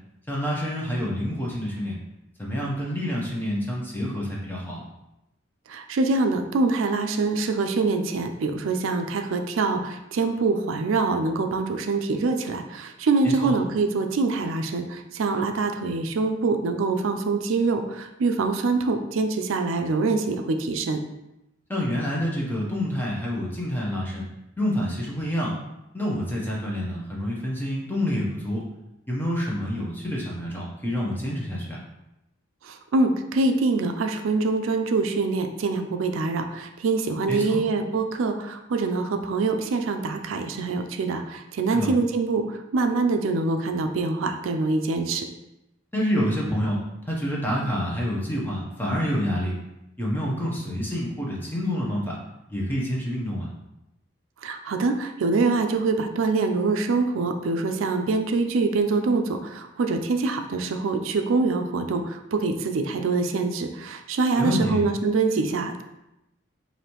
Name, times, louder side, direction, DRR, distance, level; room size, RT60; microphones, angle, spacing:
voice 1, 0.3-2.0 2.4-4.8 13.2-13.5 21.7-24.2 24.6-25.6 25.9-28.6 29.1-31.8 37.3-37.6 41.7-41.9 45.9-46.8 47.1-49.5 50.0-52.2 52.5-53.5 64.3-64.8, equal, 10° left, -3 dB, 0.7 m, -27 dB
voice 2, 5.7-21.0 32.6-45.3 54.4-65.8, right 3 dB, 75° right, 6 dB, 0.4 m, -24 dB
4.9 x 2.6 x 2.9 m, 0.90 s
head